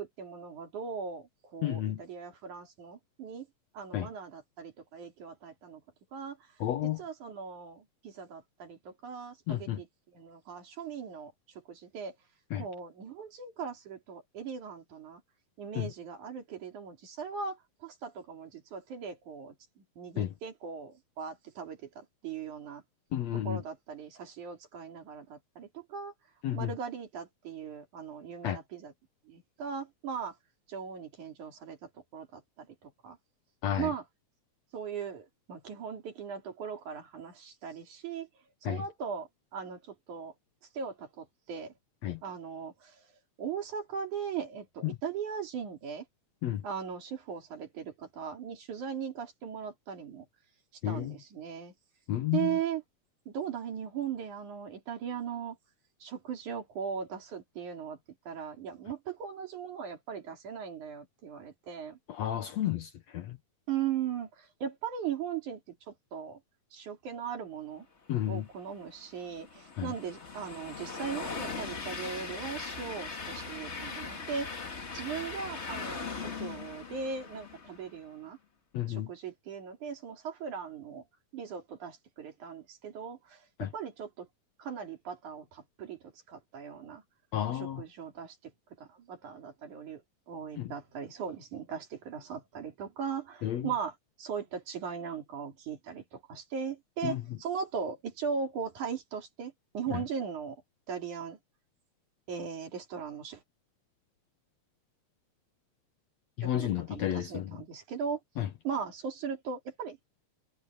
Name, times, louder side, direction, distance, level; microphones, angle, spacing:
voice 1, 0.0-3.5 3.7-5.8 6.1-6.4 6.8-9.9 10.1-11.3 11.7-12.1 12.6-15.2 15.6-22.8 23.3-26.1 26.5-28.9 29.3-30.3 30.7-33.2 33.8-34.0 34.7-38.3 38.6-40.3 40.7-41.7 42.2-43.0 43.4-46.1 46.6-50.2 50.9-51.7 52.3-52.8 53.3-55.6 56.0-58.0 58.3-62.0 63.7-66.4 66.7-67.9 68.3-74.7 74.9-78.4 78.9-81.0 81.3-83.4 83.7-84.3 84.6-87.0 87.5-88.4 88.8-90.0 90.3-100.6 100.9-101.4 102.3-103.4 106.4-108.2 108.6-110.0, right 7 dB, 80° right, 4.4 m, -39 dB
voice 2, 1.6-2.0 3.9-4.1 6.6-7.0 9.5-9.8 12.5-12.6 15.8-15.9 20.2-20.3 23.1-23.6 26.4-26.7 28.4-28.6 33.6-33.9 38.7-38.8 42.0-42.2 44.8-45.0 46.4-46.6 50.8-51.1 52.1-52.5 62.1-63.4 68.1-68.5 69.8-69.9 78.7-79.1 83.6-83.7 87.3-87.8 90.6-90.7 93.4-93.7 97.0-97.2 106.4-107.5 108.4-108.5, left 12 dB, 70° left, 2.2 m, -31 dB
Train, 68.6-78.0, left 4 dB, 30° left, 1.4 m, -40 dB
omnidirectional pair, 3.4 m